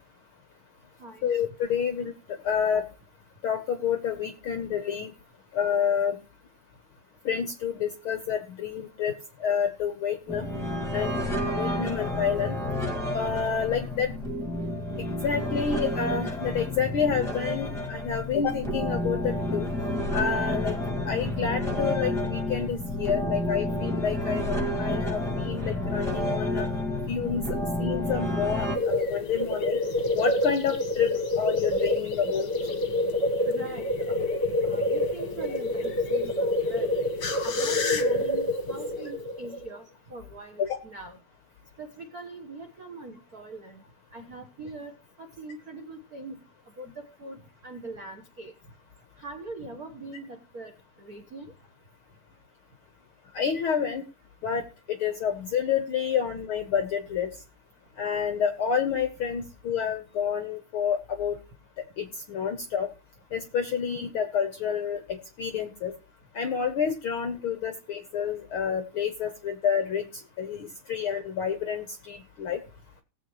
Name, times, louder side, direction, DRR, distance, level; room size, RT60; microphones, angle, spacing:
voice 1, 1.2-2.9 3.4-5.1 5.5-6.2 7.2-9.1 9.4-10.5 10.9-11.1 11.5-12.6 13.1-14.1 15.0-19.7 20.1-20.7 21.0-26.7 27.1-27.5 27.8-29.8 30.1-32.5 40.6-40.7 53.3-54.0 54.4-57.3 58.0-61.4 62.0-62.9 63.3-65.9 66.3-72.6, left 7 dB, 70° left, 8 dB, 1.3 m, -29 dB
sound 1, 10.3-28.8, left 1 dB, ahead, 1.0 m, -30 dB
sound 2, 28.7-39.7, left 1 dB, 50° left, 1.3 m, -27 dB
voice 2, 33.4-34.2 34.6-37.0 37.4-39.8 40.1-41.2 41.8-43.8 44.1-44.9 45.2-46.4 46.8-46.9 47.2-48.5 49.2-50.7 51.0-51.5, right 2 dB, 65° right, 3 dB, 0.9 m, -41 dB
19.0 x 7.7 x 3.1 m, 0.32 s
omnidirectional pair, 3.5 m